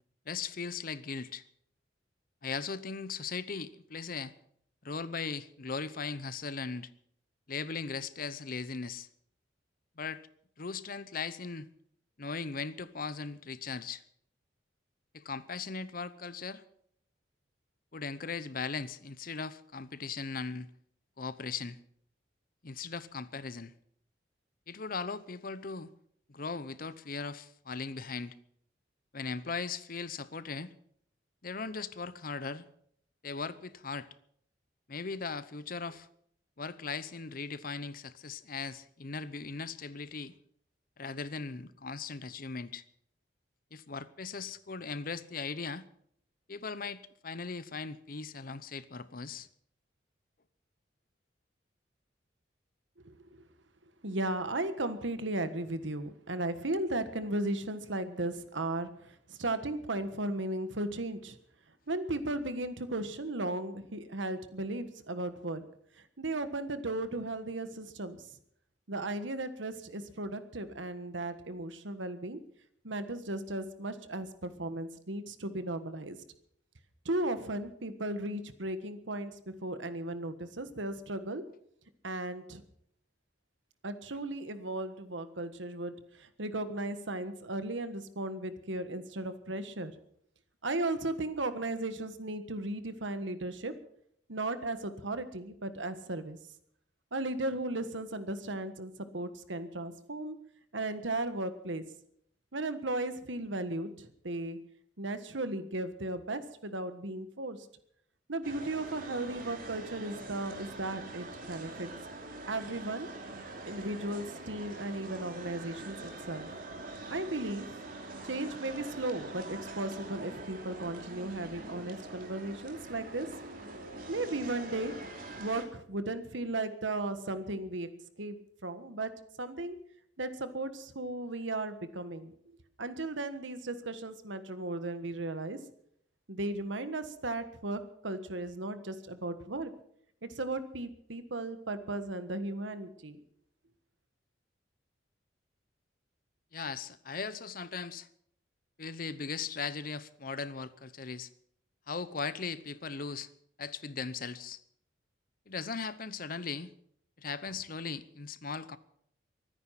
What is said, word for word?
Rest feels like guilt. I also think society plays a role by glorifying hustle and labeling rest as laziness. But true strength lies in knowing when to pause and recharge. A compassionate work culture would encourage balance instead of competition and cooperation, instead of comparison. It would allow people to grow without fear of falling behind. When employees feel supported, they don't just work harder, they work with heart. Maybe the future of work lies in redefining success as inner, bu- inner stability rather than constant achievement. If workplaces could embrace the idea, people might finally find peace alongside purpose. Yeah, I completely agree with you. And I feel that conversations like this are starting point for meaningful change. When people begin to question long he- held beliefs about work, they open the door to healthier systems. The idea that rest is productive and that emotional well being matters just as much as performance needs to be normalized. Too often, people reach breaking points before anyone notices their struggle, and a truly evolved work culture would recognize signs early and respond with care instead of pressure. I also think organizations need to redefine leadership not as authority but as service. A leader who listens, understands, and supports can transform an entire workplace. When employees feel valued, they naturally give their best without being forced. The beauty of a healthy work culture is, the, is that it benefits everyone, individuals, team, and even organizations itself. I believe change may be slow, but it's possible if people continue having honest conversations like this. Maybe one day work wouldn't feel like the something we escape from, but something that supports who we are becoming. Until then, these discussions matter more than we realize. They remind us that work culture is not just about work, it's about pe- people, purpose, and the humanity. Yes, I also sometimes feel the biggest tragedy of modern work culture is how quietly people lose touch with themselves. It doesn't happen suddenly, it happens slowly in small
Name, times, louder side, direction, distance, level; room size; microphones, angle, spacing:
voice 1, 0.3-1.4 2.4-4.3 4.8-6.9 7.5-9.1 10.0-10.2 10.6-11.7 12.2-14.0 15.1-16.6 17.9-20.7 21.2-21.8 22.6-23.7 24.7-25.9 26.3-28.3 29.1-30.7 31.4-32.7 33.2-34.1 34.9-36.1 36.6-40.3 41.0-42.8 43.7-45.9 46.5-49.5 146.5-148.1 148.8-151.3 151.9-153.3 153.6-154.6 155.5-156.7 157.2-158.8, left 5 dB, 50° left, 0.8 m, -38 dB
voice 2, 54.0-61.4 61.9-65.6 66.0-68.2 68.9-72.4 72.8-76.2 77.0-81.4 82.0-82.6 83.8-89.9 90.6-93.7 94.3-96.4 97.1-100.4 100.7-101.8 102.5-104.6 105.0-107.7 108.3-111.9 112.5-113.1 113.6-116.5 117.1-117.7 118.2-123.3 124.1-124.9 125.4-127.9 128.2-129.1 129.4-129.8 130.2-132.3 132.8-135.6 136.3-139.7 140.2-143.2, right 2 dB, 85° right, 1.5 m, -36 dB
sound 1, 108.4-125.7, right 2 dB, 50° right, 2.8 m, -44 dB
23.5 x 10.0 x 5.8 m
head